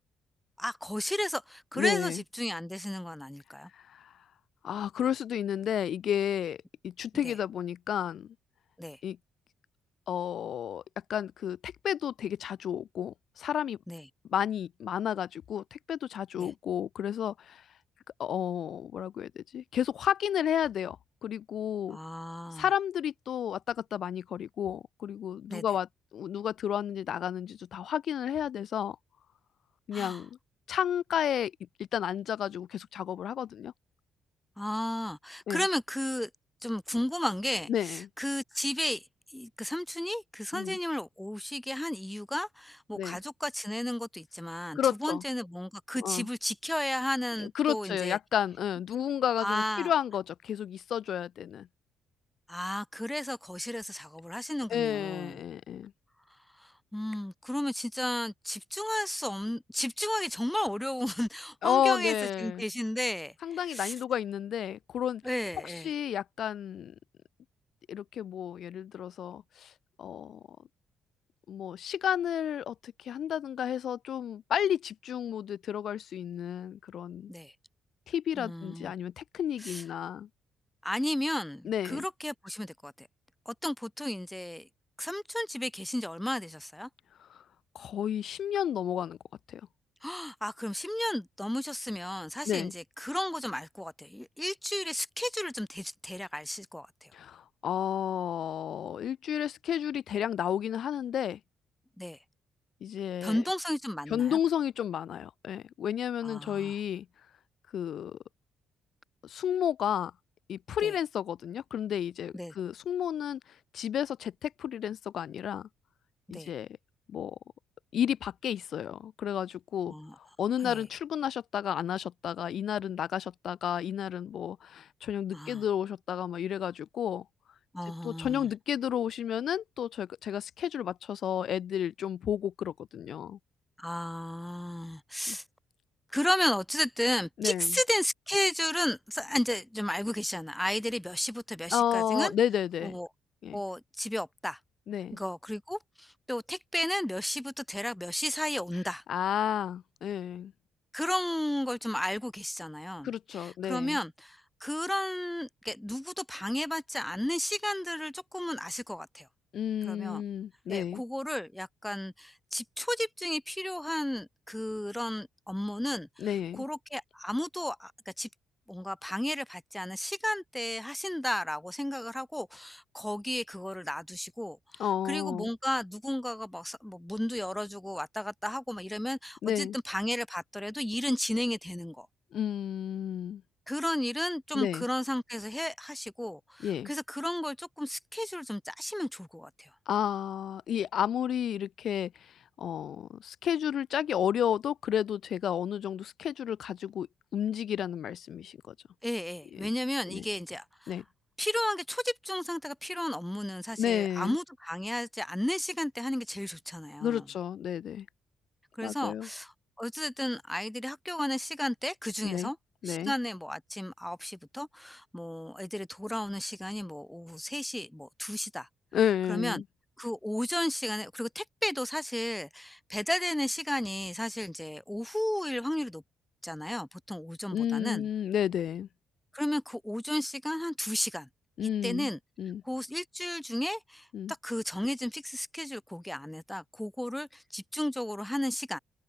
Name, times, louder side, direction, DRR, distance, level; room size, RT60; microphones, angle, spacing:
voice 1, 0.6-3.7 7.2-7.3 8.8-9.0 13.9-14.0 16.4-16.5 21.9-22.6 25.5-25.6 29.9-30.2 34.6-36.3 36.6-39.0 39.3-48.2 49.4-49.9 52.5-55.4 56.6-63.9 65.2-65.9 77.3-77.5 78.4-78.9 79.6-79.8 80.8-83.1 83.5-84.7 85.0-86.9 90.0-97.1 102.0-102.2 103.2-104.4 106.2-106.7 110.8-110.9 112.3-112.5 116.3-116.5 119.9-120.1 120.6-120.8 125.3-125.6 127.7-128.5 133.8-135.4 136.1-142.3 142.8-143.1 143.5-144.6 145.1-149.0 150.9-159.3 159.8-160.2 160.7-166.3 166.6-168.3 168.7-182.1 183.7-189.7 199.0-200.9 201.4-207.2 208.7-209.5 209.8-212.6 212.8-218.7 219.3-219.6 220.0-226.0 226.4-228.1 229.3-231.3 231.8-232.2 232.6-238.8, left 1 dB, 5° left, 0.6 m, -33 dB
voice 2, 1.8-2.2 3.7-4.1 4.6-6.6 6.8-8.3 9.0-9.2 10.1-10.8 11.1-13.8 14.3-17.6 18.2-22.0 22.5-29.0 29.9-30.3 30.7-31.5 31.9-33.7 35.5-35.7 37.7-38.1 40.5-40.8 43.0-43.2 44.8-45.2 46.0-46.3 47.4-51.7 54.7-55.9 61.6-62.6 63.4-65.2 65.8-66.9 67.9-69.7 70.0-70.6 71.5-77.3 78.1-80.3 81.6-82.0 87.3-87.4 87.7-89.2 89.5-89.6 92.5-92.7 97.1-101.4 102.8-103.4 104.1-107.1 107.7-108.2 109.2-110.1 110.5-113.4 113.7-115.7 116.3-116.7 117.1-117.4 117.9-119.9 120.4-127.2 128.0-133.4 135.3-135.4 137.4-137.8 141.7-143.0 143.4-143.6 144.9-145.2 149.1-150.5 153.0-154.0 159.5-161.0 166.2-166.6 174.8-175.5 179.4-179.8 182.3-183.4 184.5-184.8 186.6-186.9 189.9-197.1 197.3-198.7 199.5-199.7 200.1-200.2 200.9-201.0 203.8-204.4 207.0-208.1 208.8-209.3 212.2-212.5 212.8-213.1 218.9-219.6 227.5-228.9 231.6-232.1 232.4-232.6 234.1-234.3, left 9 dB, 65° left, 0.3 m, -32 dB
open air
cardioid pair, 90°, 0 cm